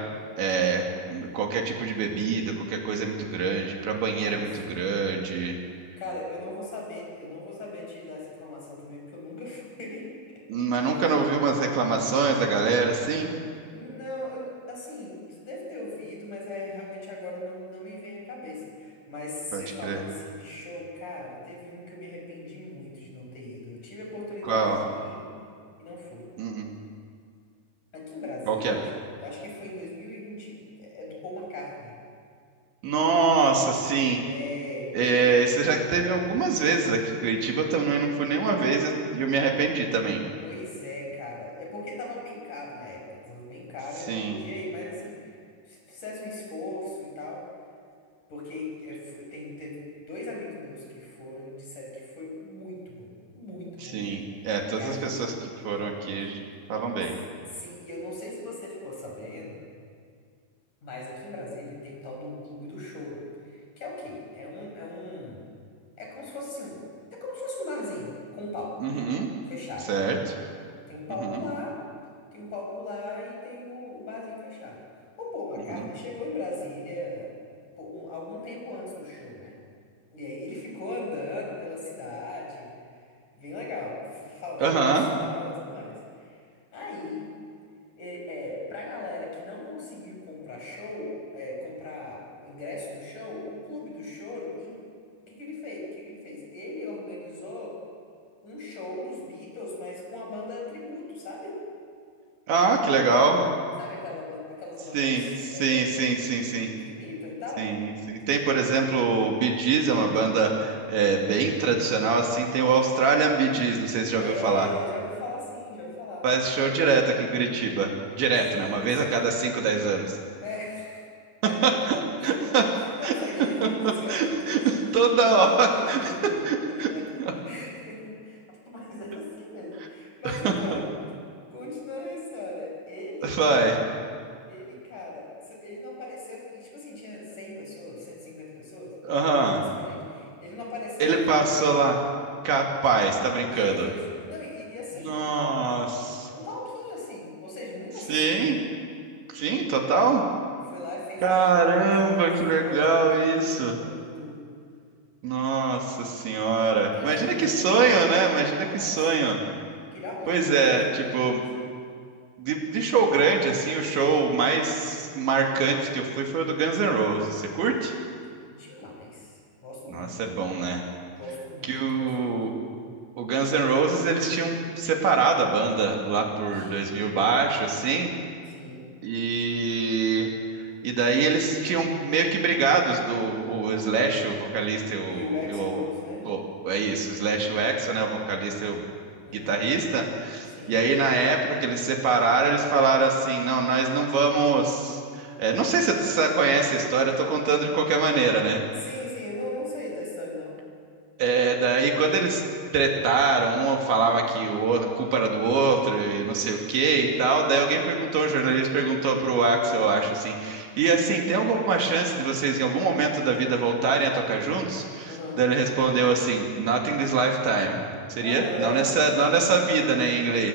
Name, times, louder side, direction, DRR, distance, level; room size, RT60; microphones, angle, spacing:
voice 1, 0.4-5.6 10.5-13.3 19.5-20.0 24.5-24.8 26.4-26.8 28.5-28.8 32.8-34.2 34.9-40.2 44.1-44.4 53.8-55.3 55.6-56.4 56.7-57.2 68.8-69.3 69.9-70.2 71.2-71.4 75.7-75.9 84.6-85.1 102.5-103.5 104.9-105.3 105.6-106.7 107.6-114.7 116.2-117.9 118.2-120.2 121.6-122.7 123.0-123.1 124.1-124.6 124.9-126.1 126.4-126.9 127.2-127.3 130.4-130.5 133.2-133.8 139.0-139.6 141.0-142.0 142.4-143.9 145.1-146.3 148.1-148.6 149.3-150.2 151.2-153.8 155.2-159.4 160.3-161.4 162.4-167.9 169.9-170.8 171.7-172.5 173.2-178.1 179.0-185.8 186.3-188.9 189.3-198.6 201.2-202.4 202.7-217.8 218.1-220.5, right 4 dB, 75° right, 1 dB, 4.8 m, -24 dB
voice 2, 4.1-4.9 6.0-11.2 13.7-25.3 25.8-26.3 27.9-28.9 29.2-31.9 34.2-35.4 40.4-45.4 45.6-47.5 48.3-55.4 55.6-55.8 56.2-56.3 57.0-57.1 57.4-59.6 60.8-63.2 63.5-65.4 66.0-66.9 67.1-68.9 69.4-69.9 70.9-71.8 72.3-74.8 75.2-77.3 77.8-79.6 80.1-82.7 83.4-86.4 86.7-87.3 88.0-94.8 95.3-97.8 98.4-101.6 103.8-107.7 114.1-116.3 118.5-118.9 120.4-121.0 121.4-121.8 122.2-126.4 126.7-127.0 127.3-130.9 131.5-133.4 134.4-139.0 139.3-141.7 143.5-145.2 146.3-148.6 150.7-154.5 156.8-158.0 158.6-159.3 159.9-161.7 168.5-170.2 171.2-172.4 176.5-177.3 178.5-178.9 185.1-186.3 189.2-189.6 190.5-190.8 198.8-200.6 210.9-211.1 215.0-215.4 218.2-218.9, left 2 dB, 40° left, -1 dB, 7.5 m, -38 dB
29.5 x 23.5 x 8.0 m, 2.2 s
omnidirectional pair, 5.4 m